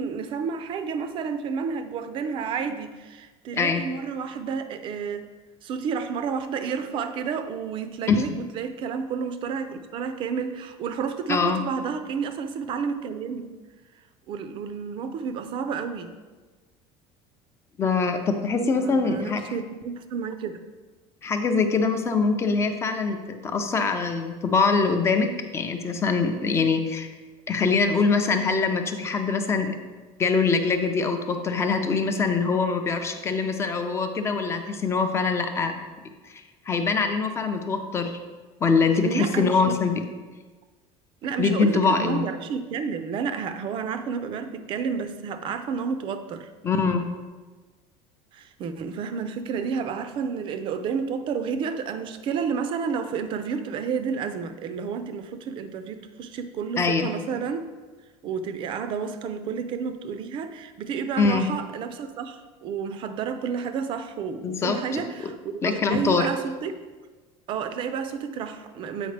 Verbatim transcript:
نسمع حاجة مثلا في المنهج واخدينها عادي، تلاقي اي مرة واحدة آه، صوتي راح مرة واحدة يرفع كده ويتلجلج، وتلاقي الكلام كله مشترك مشترك كامل، والحروف تتلخبط في اه بعضها كأني أصلا لسه بتعلم الكلام. وال- والموقف بيبقى صعب قوي. ده طب تحسي مثلا معرفش هي ح- بتحصل معايا كده. حاجة زي كده مثلا ممكن اللي هي فعلا ت- تأثر على الطباع اللي قدامك؟ يعني انت مثلا، يعني خلينا نقول مثلا، هل لما تشوفي حد مثلا جاله اللجلجة دي او توتر، هل هتقولي مثلا ان هو ما بيعرفش يتكلم مثلا او هو كده، ولا هتحسي ان هو فعلا لا، هيبان عليه ان هو فعلا متوتر، ولا انت بتحسي لا ان هو مش مثلا بي- لا مش بيدي هقول فكرة انطباع ان هو ما ايه؟ بيعرفش يتكلم، لا لا، ه- هو انا عارفة ان هو بيعرف يتكلم، بس هبقى عارفة ان هو متوتر. امم يعني فاهمة الفكرة دي، هبقى عارفة ان اللي قدامي متوتر، وهي دي بتبقى المشكلة، اللي مثلا لو في انترفيو بتبقى هي دي الأزمة، اللي هو انت المفروض في الانترفيو تخشي بكل ثقة ايوه. مثلا، وتبقي قاعدة واثقة من كل كلمة بتقوليها، بتبقي بقى راحة امم لابسة صح ومحضرة كل حاجة صح و- وكل بالظبط، حاجة، وتلاقي وتروح الكلام تلاقي بقى طار. صوتك، اه تلاقي بقى صوتك راح م- م-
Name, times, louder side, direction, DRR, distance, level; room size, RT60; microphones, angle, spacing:
voice 1, 0.0-5.2 5.6-13.5 14.3-16.1 18.7-20.6 39.0-39.8 41.2-46.5 48.3-57.6 58.2-66.7 67.5-69.1, right 6 dB, 40° right, 9 dB, 0.5 m, -30 dB
voice 2, 11.3-11.6 17.8-19.4 21.2-25.3 25.5-27.1 27.5-29.7 30.2-35.7 36.2-38.2 38.6-40.0 41.4-42.3 46.6-47.1 56.8-57.1 61.2-61.5 64.4-65.0 65.6-66.3, left 4 dB, 20° left, 6 dB, 0.5 m, -23 dB
8.0 x 4.9 x 3.3 m, 1.3 s
cardioid pair, 155°, 13 cm